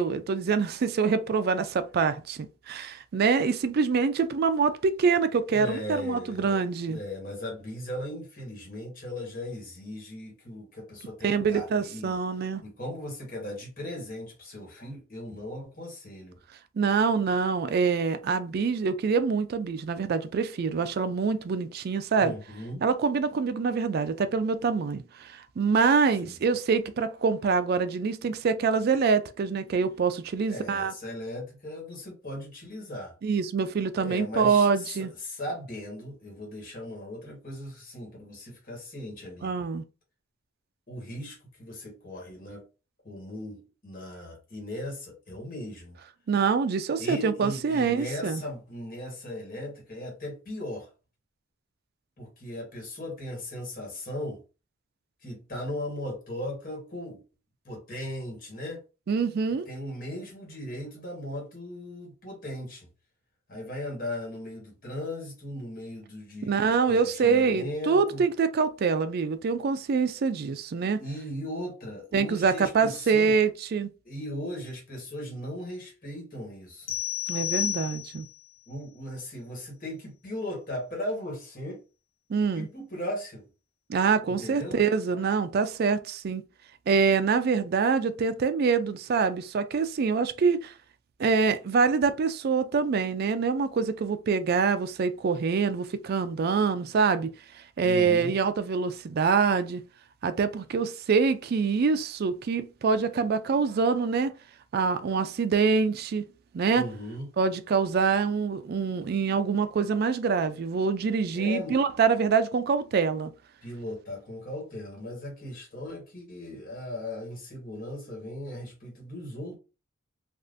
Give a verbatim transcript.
Eu estou dizendo assim, se eu reprovar nessa parte, né? E simplesmente é para uma moto pequena que eu quero, não quero moto É, grande. é, mas a Bis, ela infelizmente, ela já exige que, o, que a pessoa Tem tenha carta. E, habilitação, né? e como você quer dar de presente para o seu filho, eu não aconselho. Não, não. É, a Bis, eu queria muito a Bis, na verdade, eu prefiro. Eu acho ela muito bonitinha, sabe? Uhum, Ela combina comigo, na verdade, até pelo meu tamanho. Mas sim. eu sei que para comprar agora de início tem que ser aquelas elétricas, né? Que aí eu posso É, utilizar. essa elétrica você pode utilizar. Isso, meu filho É, também mas sa- pode. sabendo, eu vou deixar uma outra coisa assim para você ficar ciente, amiga. Ah, O risco que você corre na comum, na e nessa é o mesmo. não, disso eu sei, eu tenho E, e, e consciência. nessa, nessa elétrica é até pior, porque a pessoa tem a sensação que está numa motoca com, potente, né? E Uhum. tem o mesmo direito da moto potente. Aí vai andar no meio do trânsito, no meio do, de, de Não, eu sei. Tudo tem congestionamento. que ter cautela, amigo. Eu tenho consciência disso, né? E, e outra, Tem que usar hoje as pessoas, capacete. e hoje as pessoas não respeitam isso. É verdade. O- o- Assim, você tem que pilotar para você e Hum. para o próximo, Ah, com entendeu? certeza. Não, tá certo, sim. É, na verdade, eu tenho até medo, sabe? Só que assim, eu acho que é, vale da pessoa também, né? Não é uma coisa que eu vou pegar, vou sair correndo, vou ficar andando, sabe? É, em Uhum. alta velocidade. Até porque eu sei que isso que pode acabar causando, né? ah, um acidente, né? Uhum. Pode causar um, um- em alguma coisa mais grave. Vou dirigir, É, pilotar, a verdade, com cautela. pilotar com cautela, mas a questão é que a a insegurança vem a respeito dos outros.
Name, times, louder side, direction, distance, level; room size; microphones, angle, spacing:
voice 1, 0.0-7.0 11.2-12.6 16.8-22.3 22.8-30.9 33.2-35.1 39.4-39.8 46.3-48.4 59.1-59.7 66.5-71.0 72.1-73.9 77.3-78.3 82.3-82.7 83.9-86.4 86.9-90.7 91.2-97.3 97.8-99.8 100.2-104.3 104.7-106.2 106.5-106.9 107.4-113.3, right 5 dB, 50° right, 0.3 m, -25 dB
voice 2, 5.5-12.1 12.6-16.4 22.1-22.8 26.2-26.4 30.5-33.1 34.0-39.6 40.9-42.7 43.0-46.0 47.0-50.9 52.2-54.4 55.2-57.2 57.6-58.8 59.6-62.9 63.5-68.2 71.0-73.4 74.0-76.9 78.7-81.8 82.5-83.5 84.3-84.8 97.8-98.4 106.7-107.3 111.3-111.8 113.6-119.6, left 1 dB, 45° left, 1.3 m, -38 dB
sound 1, 76.9-78.4, left 13 dB, 75° left, 0.6 m, -31 dB
3.5 x 2.4 x 2.5 m
head